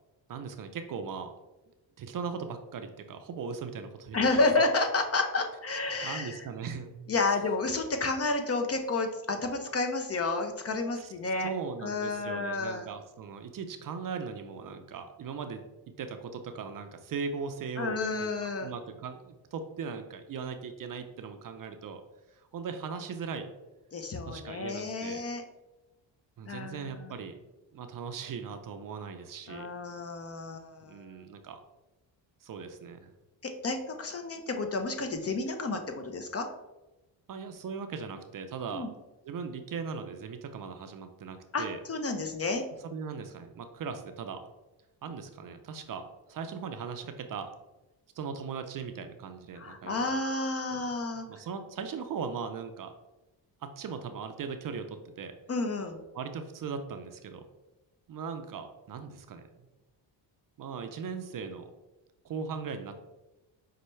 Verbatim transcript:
なんですかね、結構、まあ、適当なことばっかりっていうか、ほぼ嘘みたいなこと言ってます。なんですかね。いや、でも嘘って考えると結構頭使いますよ。疲れますしね。うそうなんですよね。なんーん。か、その、いちいち考えるのにもなんか、今まで言ってたこととかのなんか整合性うんをなんかううん。まくか取ってなんか言わなきゃいけないってのも考えると、ほんとに話しづらいでしょうとしか言えなくて、ね。うん、う全然やっぱん。り、ま、楽しいなと思わないですうし、うーん。ん、なんか、そうですね。え、大学さんねんってことはもしかしてゼミ仲間ってことですか？あ、いや、そういうわけじゃなくて、たうん。だ、自分理系なのでゼミとかまだ始まってなくあ、そうて、なんですね。それでなんですかね、ま、クラスでただ、なんですかね、確か最初の方に話しかけた人の友達みたいな感じで仲良くなって、ま、ああ。その最初の方は、まあ、なんか、あっちも多分ある程度距離を取ってて、うんうん。割と普通だったんですけど、ま、なんか、なんですかね、まあ、いちねんせいの後半ぐらいにな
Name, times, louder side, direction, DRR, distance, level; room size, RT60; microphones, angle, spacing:
voice 1, 0.3-1.3 2.0-4.2 6.0-6.9 10.9-11.1 11.4-15.6 16.0-18.3 18.6-22.0 22.3-23.5 24.3-25.2 26.4-27.3 27.7-29.7 30.8-31.6 32.4-33.1 37.3-38.9 39.2-41.8 42.8-44.4 45.0-47.5 48.1-50.1 50.7-50.9 51.3-52.9 53.6-55.3 56.1-57.4 58.1-59.4 60.6-61.7 62.2-62.9, right 5 dB, 45° right, 7 dB, 0.5 m, -39 dB
voice 2, 4.1-6.4 7.1-11.5 11.8-12.9 17.8-18.7 23.9-25.4 26.5-27.1 29.5-31.0 33.4-36.5 38.7-38.9 41.5-42.6 49.6-51.3 55.5-56.0, left 3 dB, 35° left, 5 dB, 0.5 m, -31 dB
5.4 x 2.2 x 3.1 m, 1.0 s
cardioid pair, 80°, 46 cm